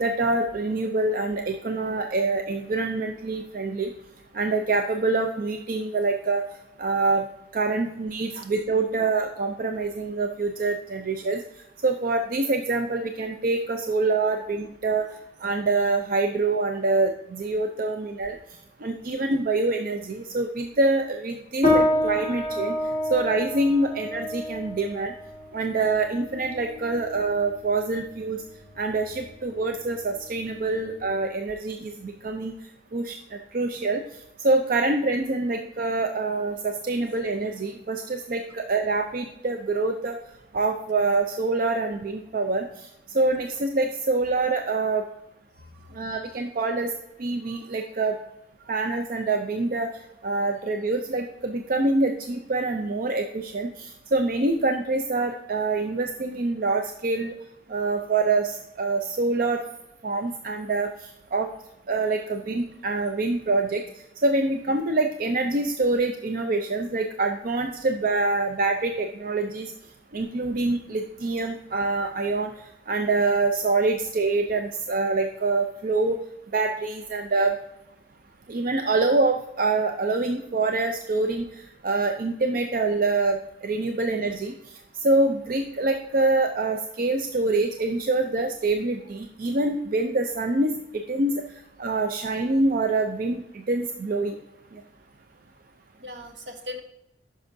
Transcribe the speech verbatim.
that are renewable and econo- uh, environmentally friendly and are capable of meeting uh, like uh, uh, current needs without uh, compromising the future generations. So for this example, we can take a solar, wind, uh, and uh, hydro and uh, geothermal and even bioenergy. So with the with this climate change, so rising energy can demand and uh, infinite like uh, uh, fossil fuels and a shift towards a sustainable uh, energy is becoming push, uh, crucial. So current trends in like uh, uh, sustainable energy, first is like a rapid uh, growth of uh, solar and wind power. So next is like solar uh, uh, we can call as P V, like uh, panels and uh, wind uh, uh, tributes, like becoming uh, cheaper and more efficient. So many countries are uh, investing in large scale uh, for uh, s- uh, solar farms and uh, of uh, like a wind uh, wind project. So when we come to like energy storage innovations, like advanced ba- battery technologies including lithium uh, ion and uh, solid state and uh, like uh, flow batteries and uh, even allow of uh, allowing for uh, storing uh, intimate uh, renewable energy. So Greek like uh, uh, scale storage ensures the stability even when the sun is it is uh, shining or a wind it is blowing. Yeah. Yeah, sustain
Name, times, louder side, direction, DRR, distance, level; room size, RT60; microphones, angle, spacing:
voice 1, 0.0-3.9 4.3-6.4 6.8-7.2 7.5-11.4 11.8-15.1 15.4-18.4 18.8-22.7 23.1-25.1 25.5-28.4 28.8-32.5 32.9-34.0 34.4-40.2 40.5-42.7 43.1-45.0 45.9-46.9 47.2-48.1 48.7-49.9 50.2-57.3 57.7-59.6 60.0-60.9 61.3-61.5 61.9-63.8 64.2-69.7 70.1-72.5 72.9-76.2 76.5-77.5 78.5-81.4 81.8-84.5 85.0-90.7 91.1-91.3 91.8-94.4, right 3 dB, 50° right, 5 dB, 0.5 m, -25 dB
sound 1, 21.6-31.3, left 1 dB, 25° right, 2.7 m, -29 dB
voice 2, 47.4-47.9 48.6-48.7 96.0-96.8, left 1 dB, 70° right, 5 dB, 1.1 m, -40 dB
9.7 x 6.0 x 2.6 m, 0.87 s
head